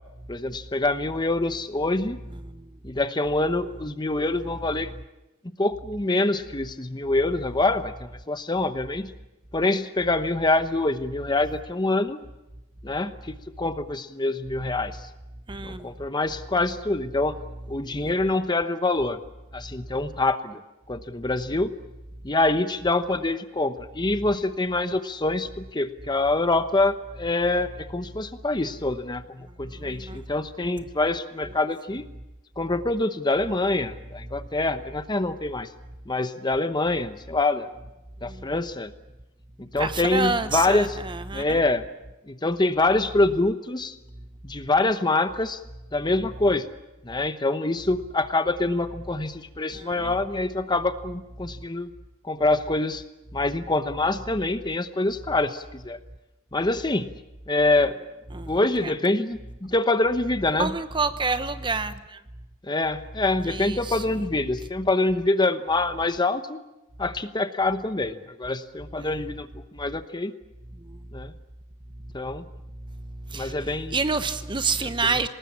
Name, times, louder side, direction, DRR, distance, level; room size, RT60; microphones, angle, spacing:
voice 1, 0.3-2.2 2.8-4.9 5.6-9.1 9.5-12.2 12.8-15.0 15.6-17.4 17.7-19.2 19.5-20.6 20.9-21.7 22.2-32.0 32.6-35.7 36.1-37.7 38.2-38.9 39.6-41.0 41.3-41.8 42.3-43.9 44.4-45.6 45.9-46.7 47.0-51.9 52.3-53.0 53.3-56.0 56.5-57.1 57.5-58.0 58.5-60.7 62.7-66.6 67.0-69.5 69.7-70.3 71.1-71.3 72.1-72.4 73.3-74.0 74.8-74.9, left 2 dB, 20° left, 10 dB, 1.0 m, -25 dB
voice 2, 15.5-15.9 18.0-18.1 29.7-30.2 38.2-38.5 39.7-41.6 49.7-50.1 58.3-58.9 60.5-62.2 63.4-64.2 69.0-69.1 70.8-71.0 73.3-75.3, right 4 dB, 20° right, 11 dB, 0.9 m, -29 dB
26.5 x 19.5 x 8.7 m, 1.0 s
head